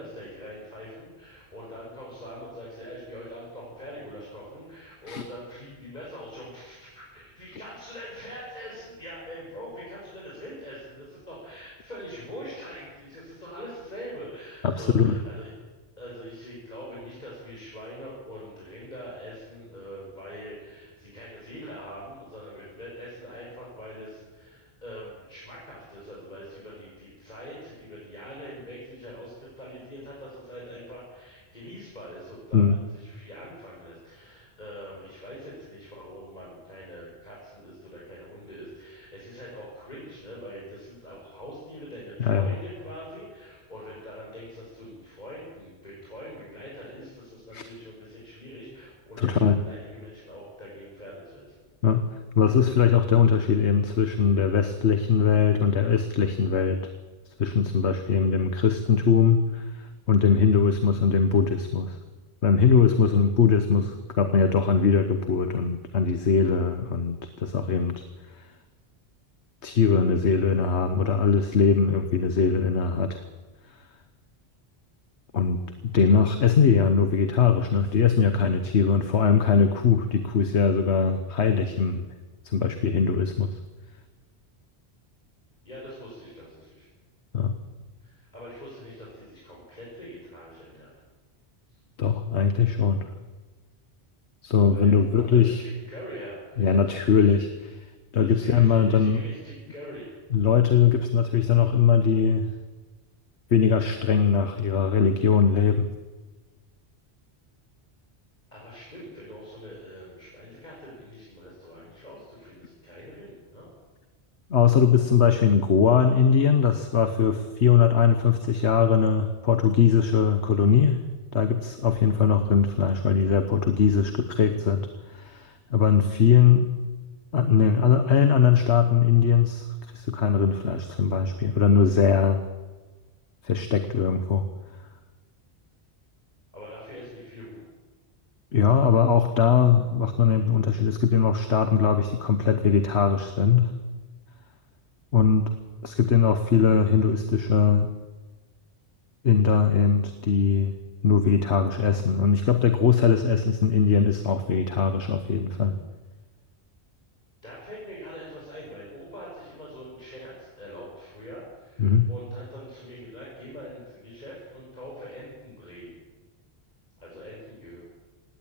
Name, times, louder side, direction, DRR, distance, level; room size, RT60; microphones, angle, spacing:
voice 1, 0.0-15.5 16.0-51.5 85.6-86.9 88.0-90.9 91.7-92.1 94.7-97.4 98.2-100.2 108.5-113.7 136.5-137.6 157.4-166.0 167.0-167.8, equal, 40° left, -5 dB, 5.9 m, -43 dB
voice 2, 14.6-15.2 32.5-32.8 42.2-42.5 47.5-47.6 49.2-49.6 51.8-56.8 57.3-62.0 62.4-68.0 69.6-73.2 75.3-82.1 82.4-83.6 87.3-87.6 92.0-93.0 94.4-95.6 96.6-97.8 98.1-99.2 100.3-102.5 103.5-105.9 114.5-121.0 121.3-126.7 127.3-129.7 129.9-132.4 133.4-134.5 138.5-143.8 145.1-145.5 145.8-147.9 149.2-150.7 151.0-155.8 161.8-162.1, left 7 dB, 80° left, 9 dB, 1.4 m, -21 dB
18.5 x 17.5 x 8.8 m, 1.3 s
omnidirectional pair, 1.1 m